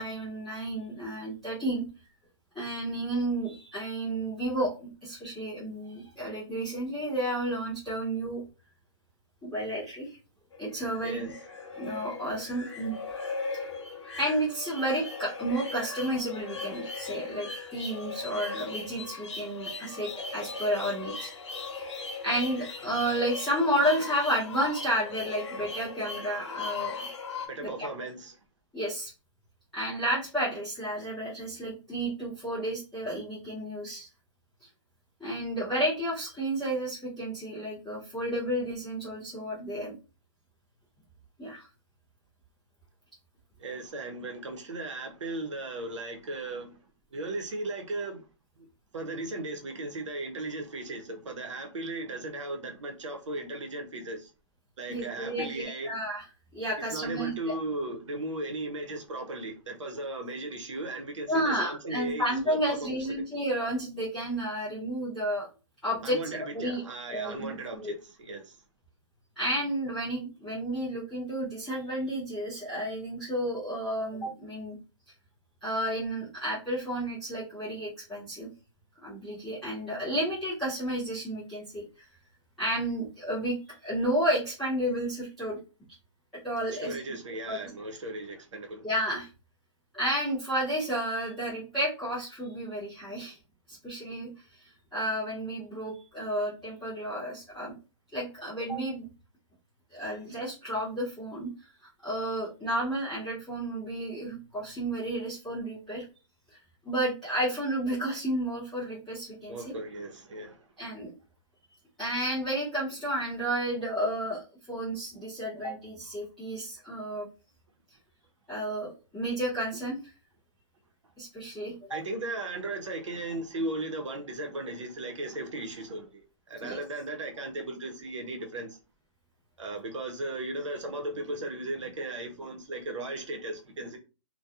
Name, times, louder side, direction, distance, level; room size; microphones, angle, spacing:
voice 1, 0.0-1.8 2.5-8.4 9.4-10.2 10.6-11.3 11.8-12.9 14.2-21.3 22.2-27.1 27.6-27.9 28.7-29.1 29.7-34.1 35.2-40.0 41.4-41.7 54.9-56.2 56.5-57.6 61.3-65.5 65.8-66.2 66.5-66.8 67.1-67.5 67.8-67.9 69.4-74.8 75.6-78.5 79.0-82.1 82.6-85.6 86.4-86.9 87.5-87.6 88.8-89.3 89.9-93.4 93.7-94.3 94.6-97.7 98.1-99.1 99.9-101.5 102.0-106.0 106.8-109.7 110.8-111.1 112.0-117.3 118.5-120.0 121.2-122.0 126.6-126.8, right 1 dB, ahead, 0.3 m, -31 dB
sound 1, 10.5-27.5, left 4 dB, 65° left, 0.7 m, -38 dB
voice 2, 11.0-11.3 27.4-28.4 43.6-46.8 47.1-48.3 48.6-48.7 48.9-54.3 54.8-55.9 56.9-63.1 66.0-68.6 86.7-88.9 109.5-110.7 121.9-128.8 129.6-134.0, right 2 dB, 70° right, 0.8 m, -36 dB
2.7 x 2.2 x 2.3 m
hypercardioid pair, 180°, 16 cm